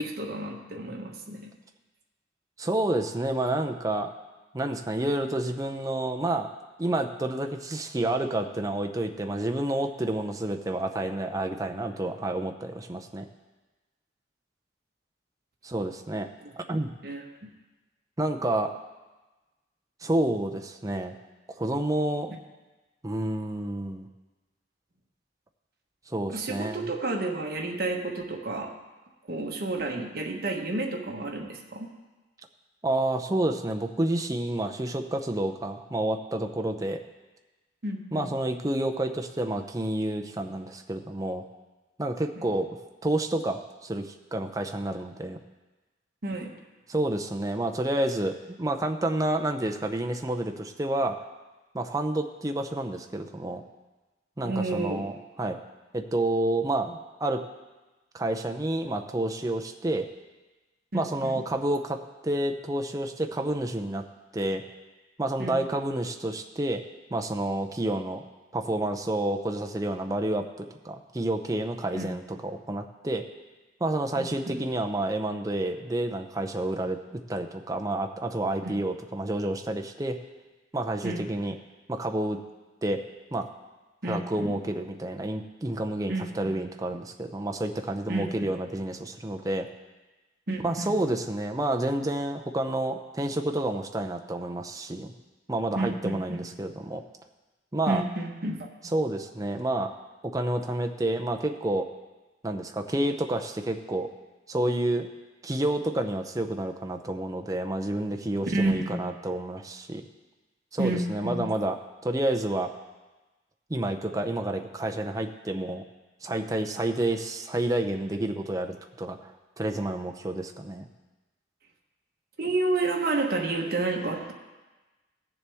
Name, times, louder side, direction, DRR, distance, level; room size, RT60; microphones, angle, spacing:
voice 1, 0.0-1.5 16.4-16.5 17.0-17.2 26.3-28.7 29.2-31.9 37.8-38.3 42.4-42.5 46.2-46.6 54.4-55.0 60.9-61.4 65.4-65.6 71.9-72.1 74.2-74.6 78.6-78.8 81.0-81.2 84.0-84.6 86.1-86.6 88.1-88.5 90.5-91.0 95.8-96.4 97.9-98.7 108.5-109.1 110.8-111.5 122.4-124.3, right 2 dB, 55° right, 1 dB, 1.2 m, -30 dB
voice 2, 2.6-4.1 4.5-6.5 6.8-13.3 15.6-16.3 16.5-16.9 18.2-18.7 20.0-21.1 21.5-22.3 23.0-24.1 26.1-26.9 32.8-37.0 38.1-41.4 42.0-42.8 43.0-45.4 46.9-51.2 51.7-53.6 54.4-55.6 55.9-57.4 58.1-60.1 60.9-64.0 64.3-64.6 65.2-66.8 67.1-68.2 68.5-73.3 73.8-80.2 80.7-81.5 81.9-82.4 82.8-83.0 83.3-83.5 84.0-89.7 90.6-95.1 95.5-97.0 97.7-98.0 98.9-99.9 100.2-101.9 102.4-104.1 104.5-105.1 105.4-110.0 110.7-111.8 112.0-112.7 113.7-115.8 116.2-119.3 119.6-120.9, right 1 dB, 20° right, 4 dB, 0.6 m, -29 dB
16.5 x 7.1 x 3.5 m, 1.2 s
head